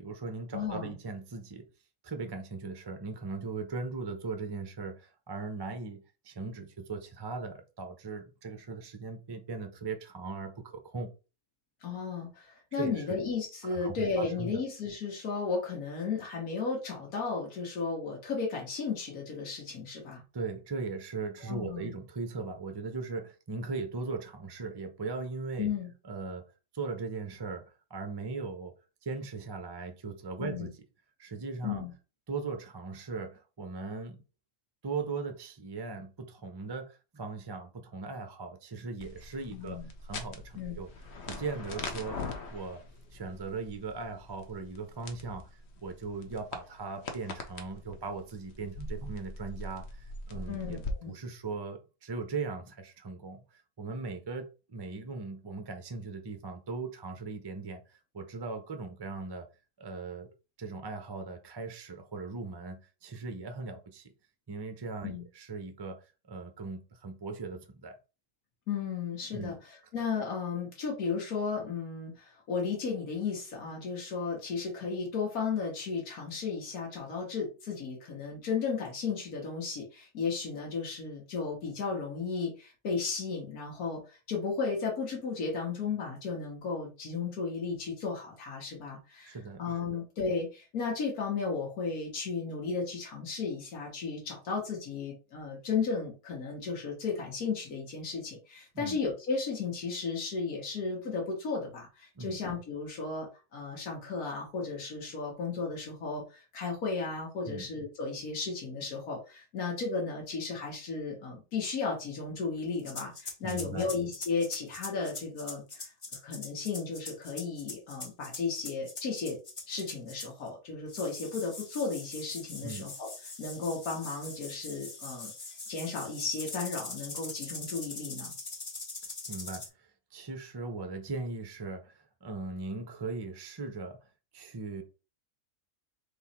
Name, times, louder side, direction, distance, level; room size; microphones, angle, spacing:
voice 1, 0.0-1.7 2.0-11.1 12.8-13.2 13.6-14.6 20.3-25.7 26.0-26.4 26.7-28.7 29.0-30.7 31.2-31.9 32.3-34.2 34.8-40.9 41.3-42.8 43.1-45.5 45.8-50.8 51.1-59.5 59.8-60.3 60.6-64.1 64.5-67.9 69.3-69.6 89.2-90.0 98.7-99.0 102.2-102.4 107.5-107.7 113.4-113.9 122.6-122.9 129.3-129.7 130.1-134.0 134.3-134.8, right 4 dB, 40° right, 0.3 m, -39 dB
voice 2, 0.5-0.9 11.8-20.2 21.4-21.9 25.6-25.9 30.4-30.7 31.6-31.9 39.5-39.9 40.5-40.8 50.5-51.1 65.0-65.2 68.7-69.6 69.9-115.9 116.2-119.4 119.7-123.1 123.4-125.3 125.7-128.3, left 4 dB, 85° left, 1.8 m, -34 dB
sound 1, 39.0-50.9, left 3 dB, 55° left, 1.0 m, -43 dB
sound 2, 112.8-120.5 120.9-129.7, left 3 dB, 30° left, 0.7 m, -42 dB
4.1 x 3.1 x 4.2 m
omnidirectional pair, 1.5 m